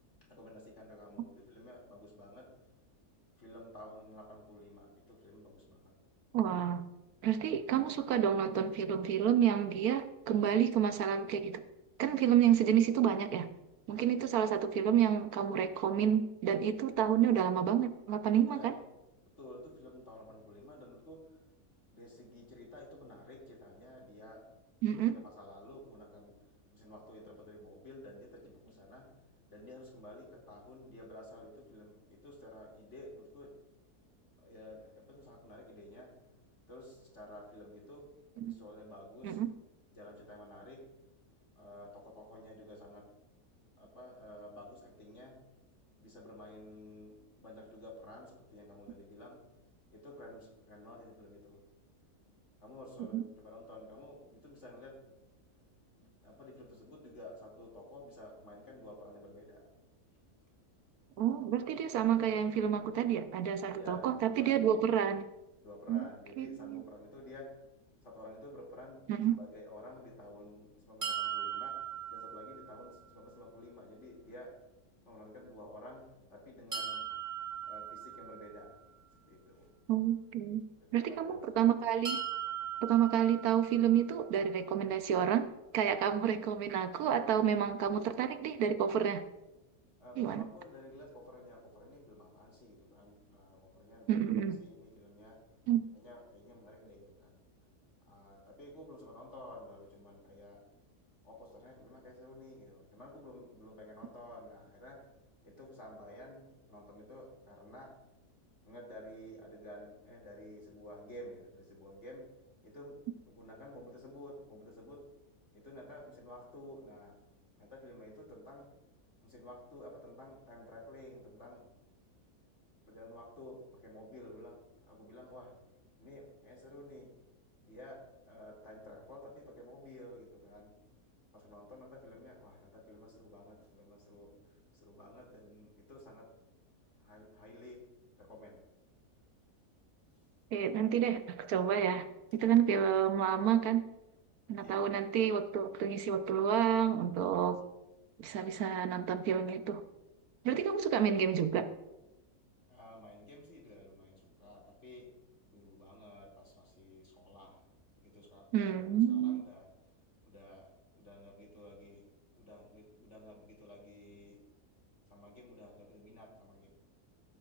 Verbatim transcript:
rekomendasi karena kamu, itu filmnya bagus banget, film tahun delapan puluh lima, itu film bagus banget. Wah, berarti kamu suka dong nonton film-film yang dia kembali ke masa lalu kayak gitu. Kan film yang sejenis itu banyak ya. Mungkin itu salah satu film yang kamu rekomen dan itu tahunnya udah lama banget, delapan puluh lima kan? Betul, itu film tahun delapan puluh lima dan menurutku dari segi cerita itu menarik, ceritanya dia kembali ke Mm-mm. masa lalu menggunakan mesin waktu yang terbuat dari mobil dan dia terjebak di sana dan dia harus kembali ke tahun dia berasal. Itu film itu secara ide menurutku ya apa itu sangat menarik idenya. Terus secara film itu visualnya bagus, Mm-mm. jalan cerita yang menarik, eh, tokoh-tokohnya juga sangat apa eh, bagus aktingnya, bisa bermain banyak juga peran seperti yang kamu tadi bilang. Itu keren keren banget di film itu. Kamu harus Mm-mm. coba nonton. Kamu itu bisa ngeliat apa di film tersebut juga satu tokoh bisa memainkan dua peran yang berbeda. Oh, berarti dia sama kayak yang film aku tadi ya. Ada satu Iya, tokoh tapi dia dua peran. dua peran. Oke. Jadi satu peran itu dia satu orang itu berperan Mm-mm. sebagai orang di tahun seribu sembilan ratus delapan puluh lima dan satu lagi di tahun seribu sembilan ratus sembilan puluh lima. Jadi dia memerankan dua orang tapi dengan eh, fisik yang berbeda seperti itu. Oke. Itu Berarti kamu rekomendasi pertama banget. kali pertama kali tahu film itu dari rekomendasi orang, kayak kamu rekomen aku atau memang kamu tertarik deh dari covernya? Eh, kalau Gimana? aku dari lihat covernya, cover ini film apaan sih gitu kan? Eh, covernya bagus banget sih Mm-mm. ini filmnya, kayaknya kayaknya menarik deh gitu kan. Eh, tapi aku belum sempat nonton, baru cuman kayak oh posternya filmnya kayak seru nih gitu. Cuman aku belum belum pengen nonton. Nah, akhirnya itu kesampaian nonton itu karena ngeliat dari adegan eh dari sebuah game ya, dari sebuah game itu menggunakan mobil tersebut. Mobil tersebut itu ternyata mesin waktu. Nah, ternyata filmnya itu tentang mesin waktu apa tentang time traveling, tentang perjalanan waktu pakai mobil. Aku bilang, aku bilang wah ini kayak seru nih. Dia eh, time travel tapi pakai mobil gitu kan. Pas nonton ternyata filmnya wah ternyata filmnya seru banget, filmnya seru seru banget dan itu sangat hi- highly recommend. Oke, nanti deh aku coba ya. Itu kan film lama kan. Nggak tahu Iya, nanti waktu waktu ngisi waktu luang untuk bisa-bisa nonton film itu. Berarti kamu suka main game juga? eh, main game sih udah lumayan suka, tapi dulu banget pas masih sekolah gitu sekarang. Kalau sekarang Hmm. udah udah udah nggak begitu lagi, udah udah nggak begitu lagi sama game, udah nggak begitu minat sama game.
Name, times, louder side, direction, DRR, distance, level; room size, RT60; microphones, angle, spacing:
voice 1, 0.3-2.7 3.4-5.9 18.4-18.8 19.2-21.4 21.9-24.5 24.9-33.6 34.2-36.2 36.7-38.1 38.4-39.4 39.9-40.9 41.5-43.1 43.8-45.4 46.0-49.4 49.9-51.7 52.6-55.1 56.0-59.7 63.7-64.6 65.6-67.6 68.0-69.1 69.4-74.6 75.0-77.1 77.6-78.8 79.1-79.7 80.8-81.6 90.0-94.3 94.6-95.5 95.9-97.4 98.0-100.6 101.2-105.1 105.4-108.0 108.6-112.3 112.6-115.0 115.5-117.2 117.6-118.7 119.2-121.7 122.9-125.6 126.0-127.1 127.6-130.8 131.3-136.3 136.9-137.8 138.2-138.7 144.5-144.9 152.7-155.1 155.5-157.6 158.0-159.7 160.2-164.4 165.1-166.7, left 1 dB, 50° left, -2 dB, 2.9 m, -52 dB
voice 2, 6.3-6.8 7.2-11.6 12.0-13.5 13.9-18.7 24.8-25.1 38.5-38.6 39.2-39.5 53.1-53.2 61.2-65.2 65.9-66.0 66.4-66.8 69.1-69.4 79.9-80.6 80.9-82.2 82.8-85.5 85.7-89.2 90.2-90.4 94.1-94.6 95.7-95.8 140.5-142.1 142.3-143.8 144.5-147.6 148.2-149.8 150.4-151.7 158.5-159.4, right 9 dB, 75° right, 10 dB, 1.1 m, -29 dB
sound 1, 71.0-73.0 76.7-78.8 82.0-84.1, right 8 dB, 45° right, 1.8 m, -39 dB
16.0 x 8.4 x 2.4 m, 0.97 s
omnidirectional pair, 1.6 m